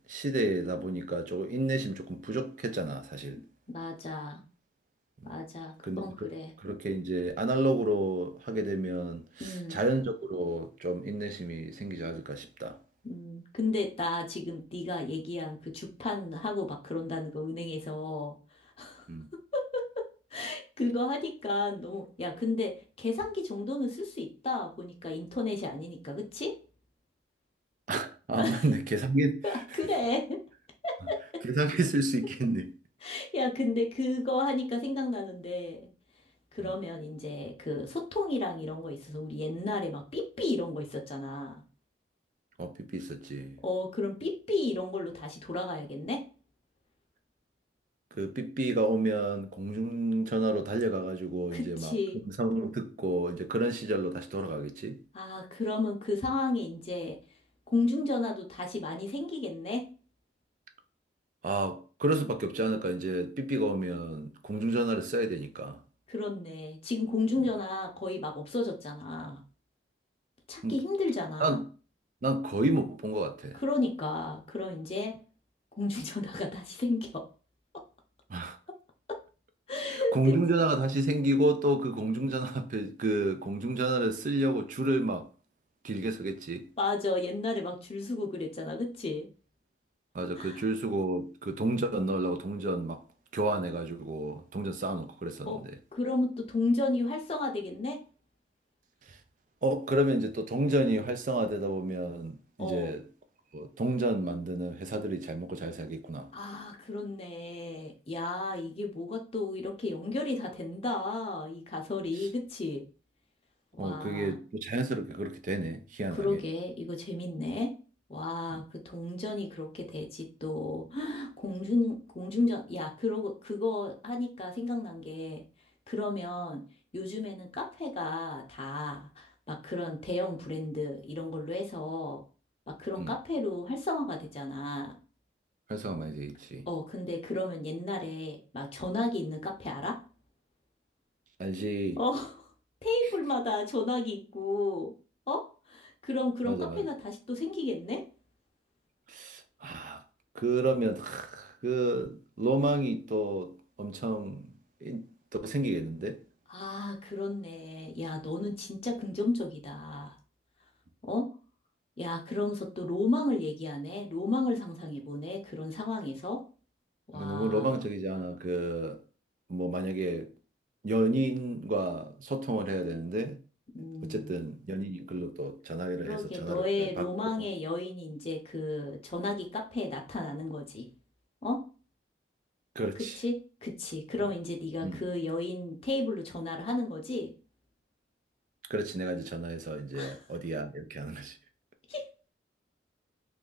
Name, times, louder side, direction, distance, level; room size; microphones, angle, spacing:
voice 1, 0.1-3.4 5.2-5.4 5.9-6.0 6.6-12.8 19.1-19.3 27.9-29.4 31.4-32.7 36.6-36.7 42.6-43.6 48.1-52.0 52.4-55.0 61.4-65.8 70.6-70.8 71.4-71.6 72.2-73.6 78.3-78.6 79.9-85.3 85.8-86.7 90.1-93.0 93.3-95.6 99.6-103.0 103.5-106.3 113.8-116.4 118.5-118.6 133.0-133.1 135.7-136.7 141.4-142.0 146.4-146.8 149.1-150.0 150.3-153.5 153.8-154.5 154.8-155.1 155.4-156.2 167.1-169.0 169.5-170.3 170.8-173.4 174.0-177.0 177.4-177.5 182.8-183.2 184.8-185.0 188.7-191.4, right 2 dB, 45° right, 0.4 m, -31 dB
voice 2, 3.7-4.4 5.2-6.5 9.4-9.8 13.0-18.3 18.8-19.0 19.5-20.0 20.3-26.5 28.4-28.6 29.4-30.4 30.8-31.2 33.0-35.9 36.5-41.5 43.6-46.2 51.5-52.2 55.1-57.2 57.7-59.9 66.1-69.4 70.5-71.6 73.6-75.1 75.8-77.2 79.1-79.2 79.7-80.3 86.8-89.3 90.4-90.6 95.4-95.6 95.9-98.0 102.6-102.9 106.3-112.8 113.8-114.4 116.1-117.7 118.1-125.4 125.9-126.6 126.9-132.2 132.7-134.9 136.7-140.0 142.0-142.3 142.8-144.9 145.3-148.0 156.5-160.1 161.0-161.3 162.0-166.4 167.1-167.8 173.7-174.4 176.0-180.9 181.4-181.6 183.2-187.3 189.9-190.2 191.9-192.0, left 2 dB, 30° left, 0.6 m, -33 dB
3.1 x 2.4 x 3.7 m
head